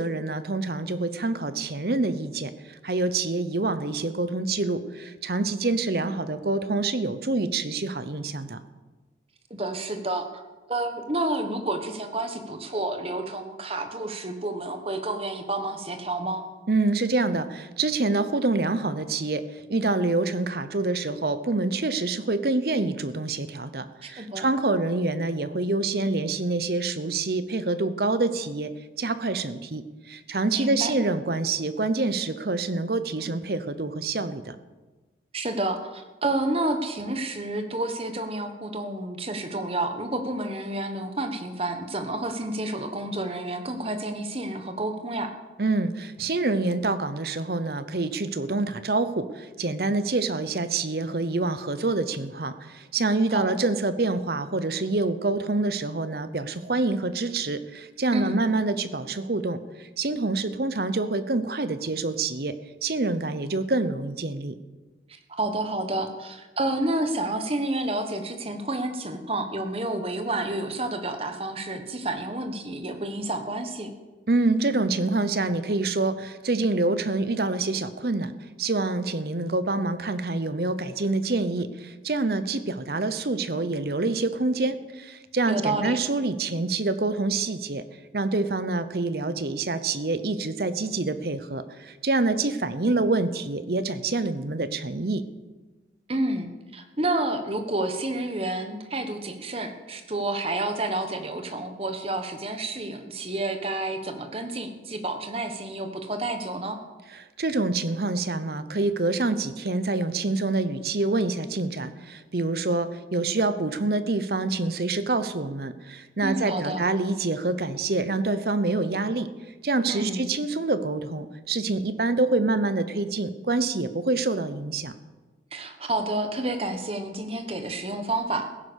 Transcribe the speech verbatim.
责人呢，通常就会参考前任的意见，还有企业以往的一些沟通记录。长期坚持良好的沟通是有助于持续好印象的。是的，是的。呃，那如果之前关系不错，流程卡住时，部门会更愿意帮忙协调吗？嗯，是这样的，之前呢互动良好的企业，遇到流程卡住的时候，部门确实是会更愿意主动协调的。是的。窗口人员呢也会优先联系那些熟悉、配合度高的企业，加快审批。长期的信明白。任关系，关键时刻是能够提升配合度和效率的。是的，呃，那平时多些正面互动确实重要。如果部门人员轮换频繁，怎么和新接手的工作人员更快建立信任和沟通呀？嗯，新人员到岗的时候呢，可以去主动打招呼，简单的介绍一下企业和以往合作的情况。像遇到了政策变化或者是业务沟通的时候呢，表示欢迎和支持，这样呢，慢嗯。慢的去保持互动，新同事通常就会更快的接受企业，信任感也就更容易建立。好的，好的。呃，那想让新人员了解之前拖延情况，有没有委婉又有效的表达方式，既反映问题，也不影响关系？嗯，这种情况下，你可以说最近流程遇到了些小困难，希望请您能够帮忙看看有没有改进的建议。这样呢，既表达了诉求，也留了一些空间。这样简有道理。单梳理前期的沟通细节，让对方呢可以了解一下企业一直在积极的配合。这样呢，既反映了问题，也展现了你们的诚意。嗯，那如果新人员态度谨慎，说还要再了解流程或需要时间适应，企业该怎么跟进，既保持耐心又不拖太久呢？这种情况下嘛，可以隔上几天再用轻松的语气问一下进展，比如说有需要补充的地方，请随时告诉我们。那嗯，再表达好的。理解和感谢，让对方没有压力，这样持续轻嗯。松的沟通，事情一般都会慢慢的推进，关系也不会受到影响。好的，特别感谢你今天给的实用方法。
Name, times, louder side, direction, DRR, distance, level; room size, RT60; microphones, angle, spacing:
voice 1, 0.0-8.6 16.7-28.7 29.0-34.6 45.6-62.5 62.8-64.6 74.3-78.3 78.6-87.8 88.1-95.2 107.1-119.3 119.6-124.9, right 3 dB, 55° right, 12 dB, 0.8 m, -26 dB
voice 2, 9.5-10.4 10.7-16.4 24.0-24.5 30.5-30.9 35.3-45.3 53.3-53.4 58.1-58.4 65.3-73.9 85.4-86.0 96.1-106.8 116.2-116.8 119.9-120.3 125.5-128.5, right 2 dB, 30° right, 6 dB, 1.4 m, -29 dB
16.0 x 9.9 x 6.4 m, 1.2 s
head